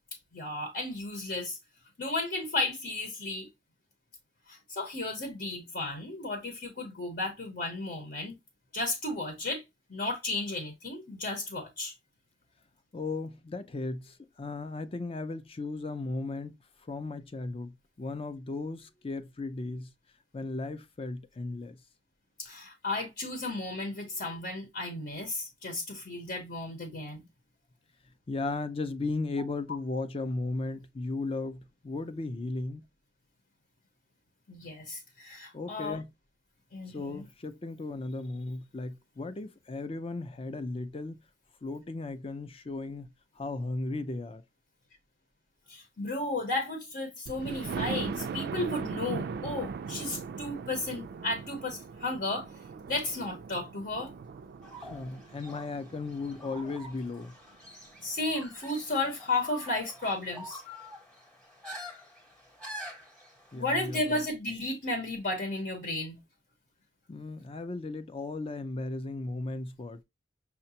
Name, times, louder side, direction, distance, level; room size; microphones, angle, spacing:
voice 1, 0.3-1.6 2.0-3.5 4.5-8.3 8.7-9.6 9.9-11.9 22.4-27.2 34.5-36.0 36.7-37.2 45.7-52.5 52.9-54.1 58.0-60.6 63.5-66.2, left 2 dB, 65° left, 0.9 m, -34 dB
voice 2, 12.9-16.6 16.9-19.9 20.3-21.8 28.3-32.8 35.5-36.1 36.9-41.2 41.6-44.4 54.8-57.3 63.5-64.2 67.1-70.0, left 3 dB, 35° left, 0.5 m, -36 dB
Thunder, 47.3-57.0 57.5-57.6 58.1-58.2 58.4-58.5, right 5 dB, 60° right, 0.3 m, -39 dB
sound 1, 54.6-64.2, equal, 5° left, 1.0 m, -47 dB
5.8 x 2.2 x 2.8 m
head